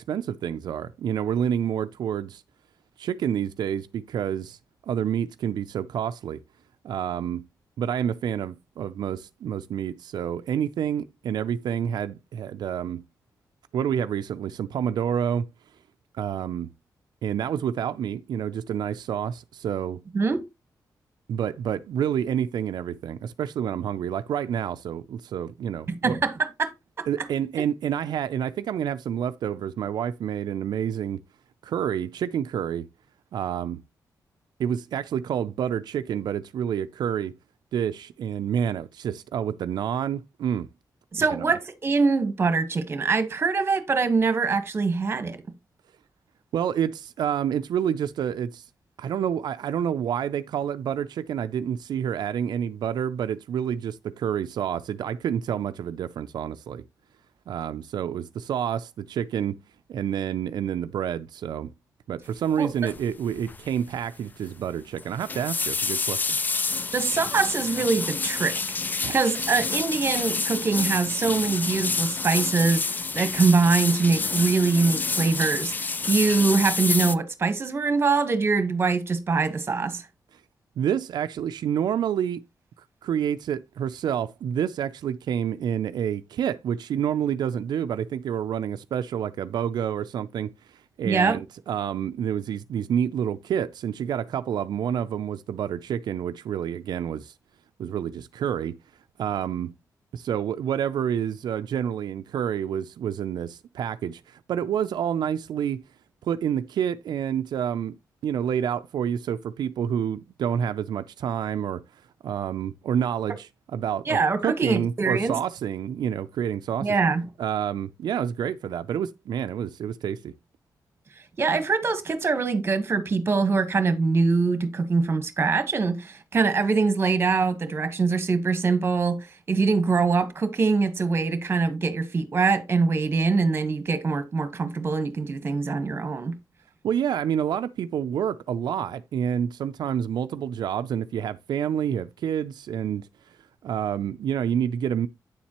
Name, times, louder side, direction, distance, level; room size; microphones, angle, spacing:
voice 1, 0.0-2.4 3.0-4.6 4.8-6.4 6.8-7.4 7.8-13.0 13.7-15.4 16.2-16.7 17.2-20.0 21.3-26.2 27.1-31.2 31.6-32.9 33.3-33.8 34.6-37.4 37.7-40.7 41.2-41.5 46.5-48.7 49.0-56.8 57.5-59.6 59.9-61.7 62.1-66.4 69.0-69.1 80.8-82.4 83.0-97.3 97.8-98.8 99.2-99.7 100.1-105.8 106.2-108.0 108.2-111.8 112.2-116.9 117.4-120.3 136.8-143.1 143.6-145.1, right 9 dB, 80° right, 0.4 m, -28 dB
voice 2, 25.9-26.7 27.0-27.1 41.1-45.4 62.6-62.7 66.9-68.6 68.9-80.0 91.0-91.4 114.1-115.4 116.8-117.2 121.4-136.4, right 4 dB, 35° right, 1.2 m, -23 dB
sound 1, 62.9-63.1 63.4-63.7 64.0-64.1 65.0-77.2, left 4 dB, 25° left, 0.4 m, -28 dB
9.3 x 7.2 x 3.0 m
wide cardioid pair, 165°, 7 cm